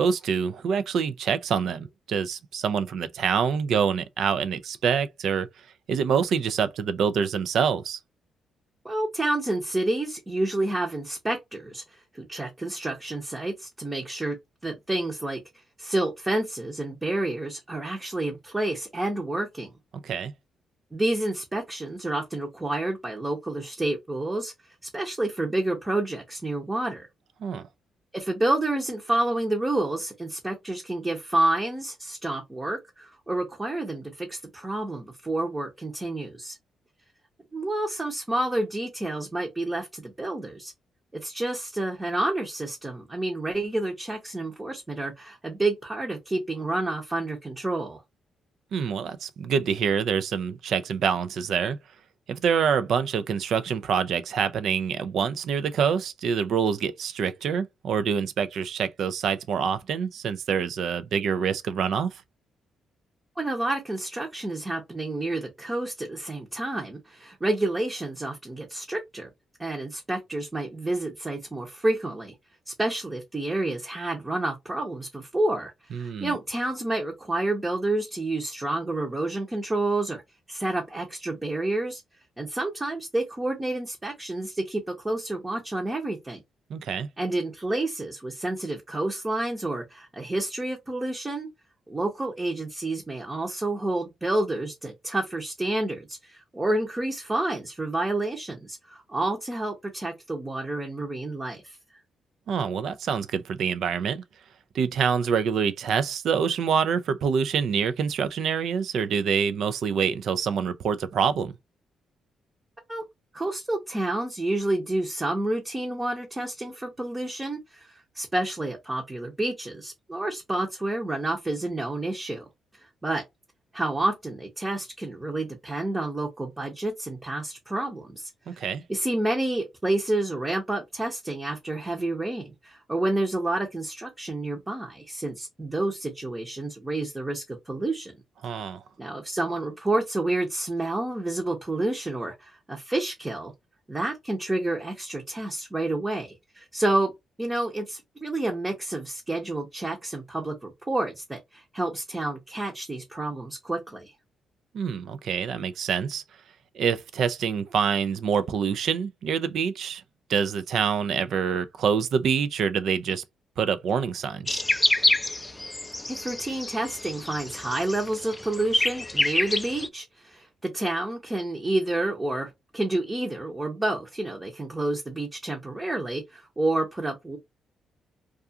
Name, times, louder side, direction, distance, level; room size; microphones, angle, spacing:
voice 1, 0.0-5.5 5.9-8.0 20.0-20.3 27.4-27.6 48.7-51.8 52.3-62.2 75.9-76.4 86.7-87.1 102.5-104.2 104.7-111.5 128.5-128.8 138.4-138.8 154.7-156.2 156.7-160.0 160.3-163.2 163.6-164.6, right 7 dB, 70° right, 0.4 m, -26 dB
voice 2, 8.8-14.4 14.6-15.4 15.8-19.7 20.9-24.5 24.9-27.0 28.1-36.6 37.5-40.7 41.1-48.0 63.4-69.3 69.6-72.3 72.7-80.2 80.5-82.0 82.4-86.4 87.2-91.5 91.9-101.8 112.9-113.0 113.3-122.4 123.0-123.2 123.7-128.6 128.9-138.1 139.0-143.5 143.9-147.1 147.4-154.1 166.1-177.4, right 2 dB, 15° right, 0.7 m, -29 dB
sound 1, 164.5-169.9, left 2 dB, 15° left, 0.4 m, -27 dB
2.4 x 2.3 x 2.6 m
cardioid pair, 95°, 0 cm